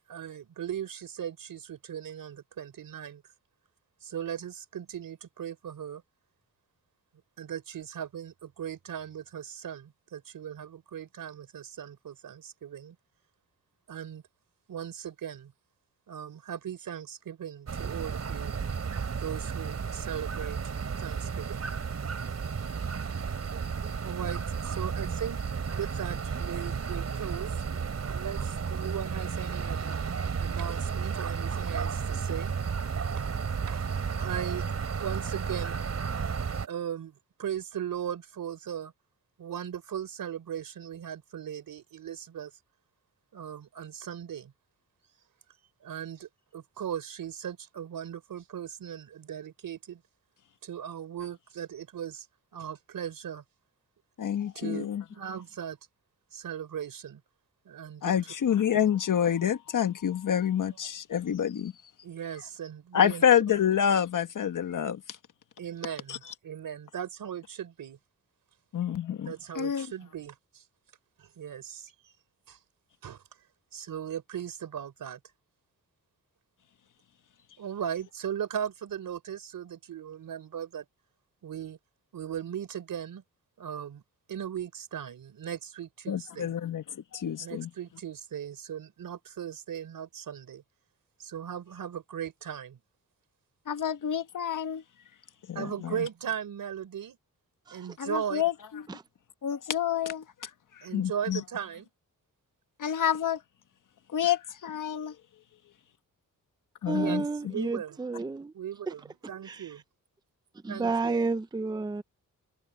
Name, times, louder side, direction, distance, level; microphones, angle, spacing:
voice 1, 0.1-3.2 4.0-6.0 7.4-13.0 13.9-14.2 14.7-15.5 16.1-18.5 19.2-20.6 21.0-21.7 24.0-25.4 25.7-27.6 28.1-30.0 30.4-32.5 33.2-33.3 33.7-33.8 34.1-34.7 35.0-35.8 36.6-38.9 39.4-42.5 43.3-44.5 45.8-50.0 50.6-52.3 52.5-53.4 54.5-55.8 56.3-57.2 57.7-58.2 58.7-58.9 60.3-60.4 62.0-63.2 65.6-68.0 69.3-70.6 71.2-71.9 72.5-72.6 73.0-73.2 73.7-75.2 77.6-80.9 81.4-81.8 82.1-83.2 83.6-84.0 84.3-86.5 87.4-90.6 91.2-92.8 95.5-97.2 97.7-98.4 100.8-101.9 106.9-107.2 107.5-108.0 108.5-109.8 110.7-111.2, right 9 dB, 85° right, 4.0 m, -38 dB
sound 1, 17.7-36.7, right 6 dB, 50° right, 3.5 m, -33 dB
voice 2, 54.2-55.0 58.0-61.7 62.9-65.0 66.1-66.3 68.7-69.9 86.1-87.7 93.7-94.8 95.5-96.1 98.0-98.9 99.4-100.5 100.8-101.4 102.8-103.4 104.1-105.1 106.8-107.5, left 9 dB, 70° left, 1.5 m, -28 dB
voice 3, 106.9-108.5 108.9-109.0 109.4-109.7 110.7-112.0, right 3 dB, 15° right, 0.5 m, -31 dB
wide cardioid pair, 140°, 33 cm